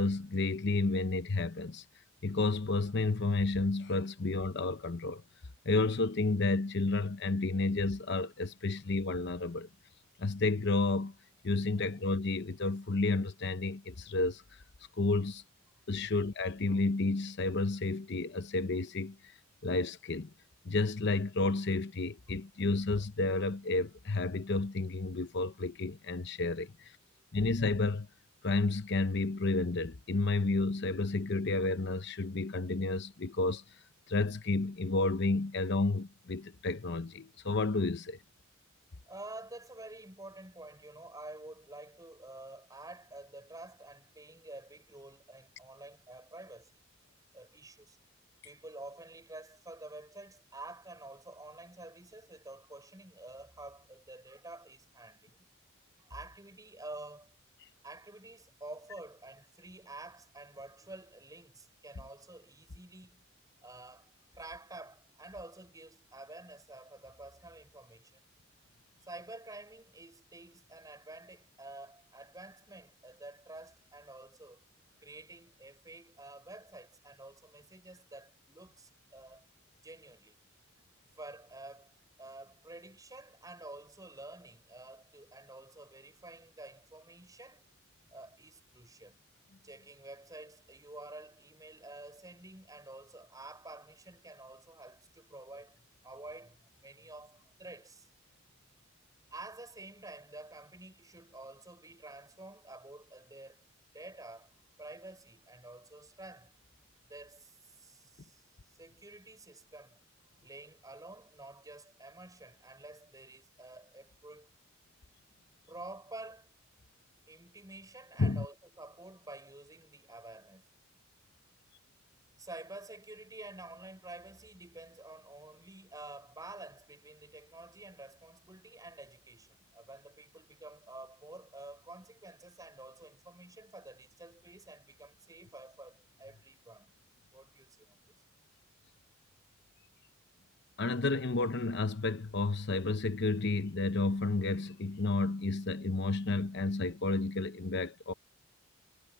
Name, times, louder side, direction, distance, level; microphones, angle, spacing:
voice 1, 0.0-1.8 2.2-5.2 5.6-9.7 10.2-11.1 11.4-14.6 15.0-15.4 15.9-19.3 19.6-20.3 20.6-27.0 27.3-28.1 28.4-33.6 34.1-38.2 118.2-118.5 140.8-148.1, left 3 dB, 60° left, 0.8 m, -31 dB
voice 2, 39.1-46.8 47.3-48.0 48.4-55.5 56.0-57.3 57.8-63.3 63.6-68.2 69.0-74.6 75.0-79.5 79.8-80.4 81.2-87.6 88.1-89.2 89.6-95.8 96.0-98.1 99.3-103.6 103.9-106.6 107.1-108.4 108.8-110.0 110.4-114.5 115.7-116.5 117.3-120.7 122.4-136.9 137.3-138.2, right 2 dB, 20° right, 6.6 m, -49 dB
head